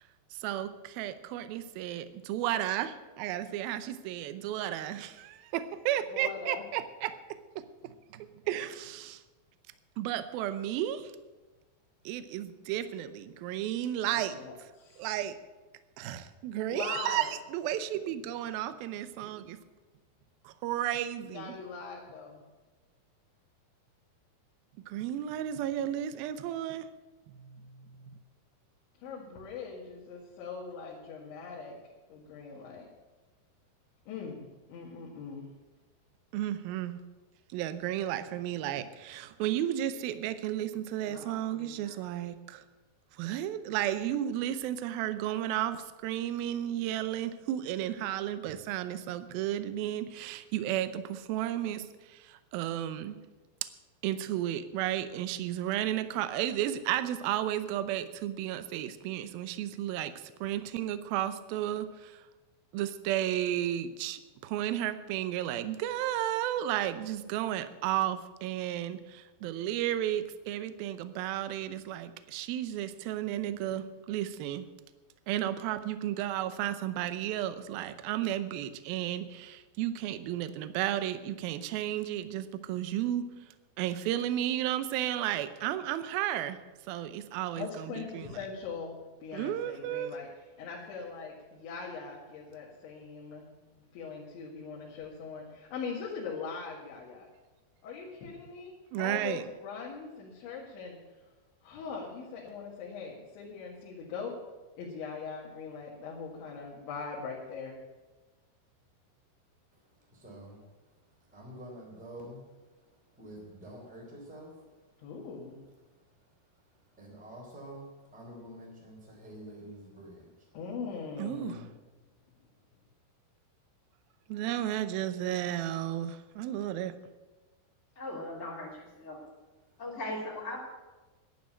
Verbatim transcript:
So Courtney said, daughter. I gotta say it how she said, daughter. But for me, it is definitely green light. Like, green wow. light. The way she be going off in that song is crazy. Gotta be live, though. Green light is on your list, Antoine? Her bridge is just so, like, dramatic with green light. Mm, mm, mm, mm. Mm-hmm. Yeah, green light for me, like, when you just sit back and listen to that song, it's just like, what? Like, you listen to her going off, screaming, yelling, hooting and hollering, but sounding so good. And then you add the performance um, into it, right? And she's running across. It's, I just always go back to Beyonce experience when she's, like, sprinting across the, the stage, pointing her finger, like, go! Like, just going off, and the lyrics, everything about it, it's like she's just telling that nigga, listen, ain't no problem, you can go out, find somebody else. Like, I'm that bitch, and you can't do nothing about it. You can't change it just because you ain't feeling me, you know what I'm saying? Like, I'm I'm her. So it's always That's gonna be green light. Essential Beyonce mm-hmm. green light. And I feel like Yaya gives that same feeling too if you want to show someone. I mean, especially the live Yaya. Are you kidding me? Right. Runs in church and oh, you say, want to say, hey, sit here and see the goat. It's Yaya, green light, that whole kind of vibe right there. So I'm gonna go with Don't Hurt Yourself. Ooh. And also honorable mention to Hey Ladies Bridge. Mm. Ooh. Don't hurt yourself. I love that. I love Don't Hurt Yourself. Okay, so I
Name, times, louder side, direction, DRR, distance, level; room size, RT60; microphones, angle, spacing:
voice 1, 0.3-7.1 7.6-7.7 8.1-9.2 10.0-11.1 12.1-14.4 15.0-15.4 16.0-19.6 20.4-21.6 24.9-26.9 27.3-28.2 36.3-37.0 37.5-42.6 43.2-53.2 54.0-62.2 62.7-74.7 75.3-83.2 83.8-86.6 86.9-88.3 89.3-90.1 98.9-99.5 121.2-121.6 124.3-126.9, right 12 dB, 80° right, 12 dB, 2.2 m, -33 dB
voice 2, 6.1-6.6 14.1-15.0 16.7-17.3 21.3-22.4 29.0-31.8 32.1-32.9 34.1-35.5 87.5-89.0 89.2-90.3 90.6-93.5 93.7-97.3 97.8-101.0 101.6-104.4 104.8-107.8 115.0-115.6 120.5-121.7, left 5 dB, 85° left, -4 dB, 4.3 m, -41 dB
voice 3, 41.1-42.2 128.0-129.2 129.8-130.6, left 1 dB, 20° left, -5 dB, 2.4 m, -40 dB
voice 4, 110.2-110.6 111.3-112.4 113.2-114.5 117.0-120.2, right 1 dB, ahead, -1 dB, 3.0 m, -47 dB
11.0 x 10.5 x 8.6 m, 1.2 s
omnidirectional pair, 5.2 m